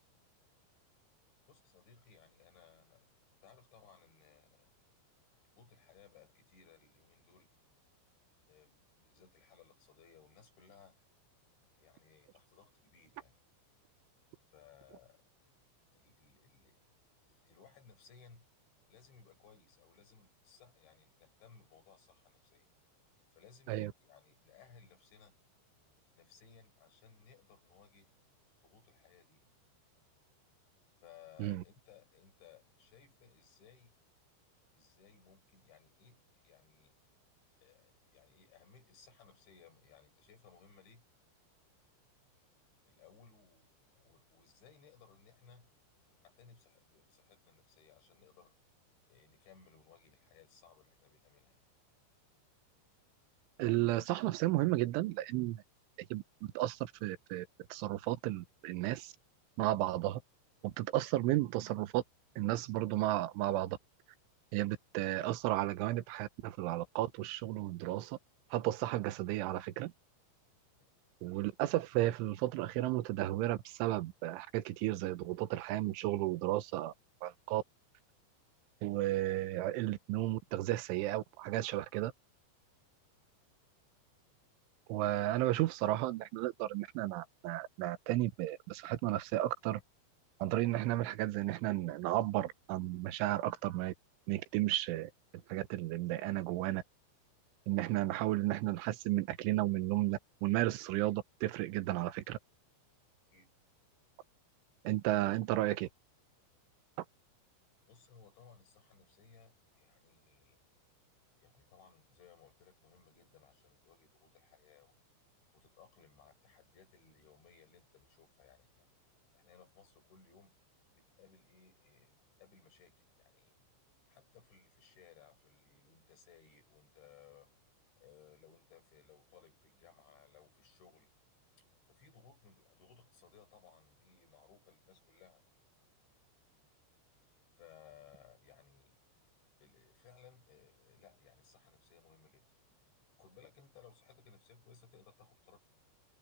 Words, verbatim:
بص يا صديقي، يعني انا تعرف طبعا ان ضغوط الحياه بقت كتيره اليومين دول. آه، بالذات الحاله الاقتصاديه والناس كلها يعني تحت ضغط كبير يعني. ف ال- ال- ال- الواحد نفسيا لازم يبقى كويس، او لازم الصح يعني نهتم بموضوع الصحه النفسيه. فلازم ايوه. يعني نأهل نفسنا نفسيا عشان نقدر نواجه ضغوط الحياه دي. مم. فانت انت شايف ازاي ازاي ممكن يعني ايه يعني آه، يعني ايه اهميه الصحه النفسيه؟ يعني انت شايفها مهمه ليه الاول، و... و... وازاي نقدر ان احنا نعتني بصح... بصحتنا النفسيه عشان نقدر آه، نكمل ونواجه الحياه الصعبه اللي احنا بنقابلها دي. الصحة النفسية مهمة جدا لأن هي بتأثر في في في تصرفات ال- الناس مع بعضها، وبتتأثر من تصرفات الناس برضو مع مع بعضها. هي بتأثر على جوانب حياتنا في العلاقات والشغل والدراسة، حتى الصحة الجسدية على فكرة. وللأسف هي في الفترة الأخيرة متدهورة بسبب حاجات كتير زي ضغوطات الحياة من شغل ودراسة وعلاقات وقلة نوم والتغذية السيئة وحاجات شبه كده. وانا بشوف صراحه ان احنا نقدر ان احنا نع- نع- نعتني ب- بصحتنا النفسيه اكتر عن طريق ان احنا نعمل حاجات زي ان احنا ن- نعبر عن مشاعر اكتر، ما نكتمش الحاجات اللي مضايقانا جوانا. ان احنا نحاول ان احنا نحسن من اكلنا ومن نومنا ونمارس رياضه، بتفرق جدا على فكره. أكيد. انت انت رايك ايه؟ بص، هو طبعا الصحه النفسيه يعني يعني طبعا زي ما قلت لك مهمه جدا عشان تواجه ضغوط الحياه و... وتتأقلم مع التحديات اليوميه اللي انت بتشوفها. يعني احنا احنا هنا في مصر كل يوم بتقابل ايه, إيه بتقابل مشاكل يعني. حتى في ال- في الشارع، في ال... وانت سايق، وانت آه، لو انت في لو طالب في الجامعة، لو في الشغل. ففي ضغوط من ضغوط اقتصادية طبعا دي معروفة للناس كلها. ف يعني ال- فعلا آه، لا يعني الصحة النفسية مهمة جدا. خد بالك انت لو صحتك النفسية كويسة تقدر تاخد قرار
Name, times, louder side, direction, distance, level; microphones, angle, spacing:
voice 1, 1.5-3.1 3.4-4.7 5.4-7.5 8.5-11.0 11.8-13.4 14.5-15.2 15.9-18.5 18.9-22.7 23.4-25.4 26.2-28.1 28.6-29.4 31.0-33.9 34.7-36.9 37.6-41.1 42.9-45.7 46.1-48.5 49.1-51.6 70.8-70.9 103.3-103.5 107.9-110.6 111.4-115.0 115.5-118.9 119.3-120.6 120.9-123.5 124.1-127.5 128.0-131.1 131.9-135.4 137.1-139.0 139.6-142.5 142.8-142.9 143.2-145.6, left 7 dB, 70° left, 9.0 m, -62 dB
voice 2, 53.6-55.6 56.1-56.2 56.6-57.5 57.7-59.1 59.6-60.2 60.6-62.0 62.4-63.8 64.5-68.2 68.5-69.9 71.2-76.9 77.2-77.6 78.8-82.1 84.9-89.8 90.4-93.9 94.3-95.1 95.5-96.8 97.7-102.4 104.8-105.9, right 16 dB, 90° right, 3.4 m, -33 dB
omnidirectional pair, 5.4 m